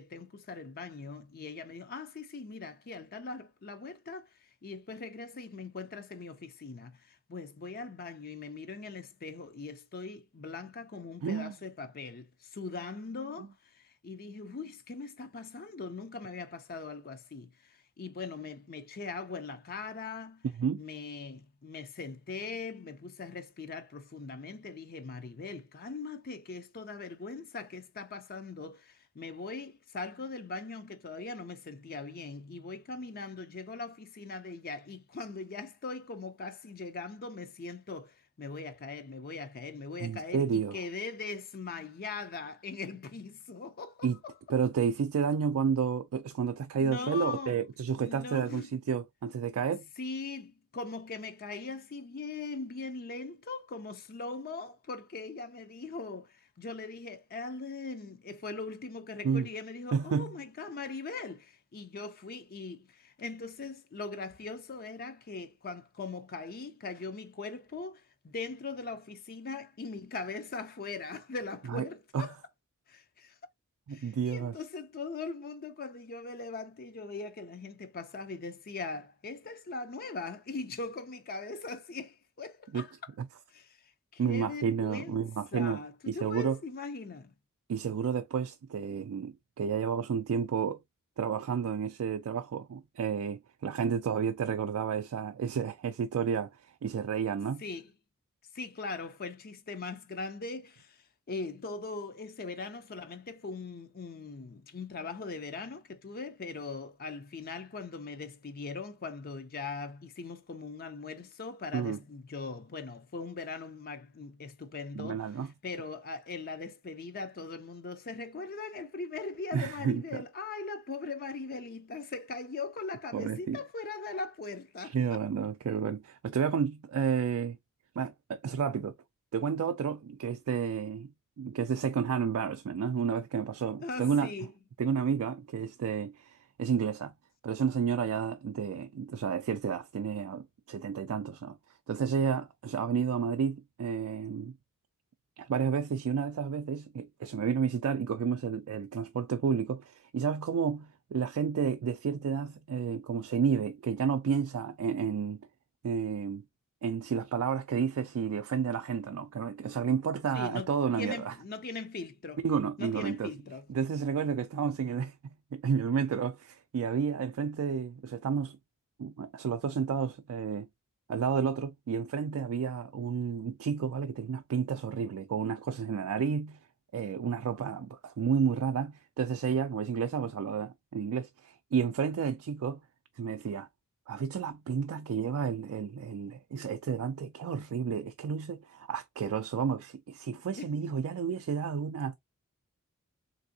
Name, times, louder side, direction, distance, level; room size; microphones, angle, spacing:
voice 1, 0.0-4.3 4.6-20.5 20.8-44.3 46.8-47.6 48.0-48.7 50.0-72.4 72.9-73.3 73.9-82.9 83.5-83.8 84.1-85.2 85.5-87.3 97.6-97.9 98.5-125.0 133.8-134.5 160.3-162.4 162.8-163.7 190.6-190.7, left 4 dB, 40° left, 0.5 m, -40 dB
voice 2, 11.2-11.5 20.6-20.8 40.0-40.8 44.0-44.2 44.5-49.8 59.2-59.5 59.9-60.4 71.7-71.9 72.1-72.3 73.9-74.6 82.7-82.9 83.2-83.3 84.2-85.8 86.1-86.6 87.7-90.8 91.2-96.5 96.8-97.6 111.7-112.0 114.9-115.5 119.5-120.2 123.1-123.6 124.9-127.6 128.0-128.9 129.3-131.1 131.4-134.3 134.8-137.1 137.4-141.6 141.9-144.6 145.4-155.5 155.8-156.4 156.8-161.3 162.4-163.3 163.7-168.6 169.0-170.7 171.1-176.6 176.9-182.8 183.2-183.7 184.1-192.2, right 7 dB, 70° right, 0.3 m, -31 dB
3.4 x 2.7 x 2.6 m
head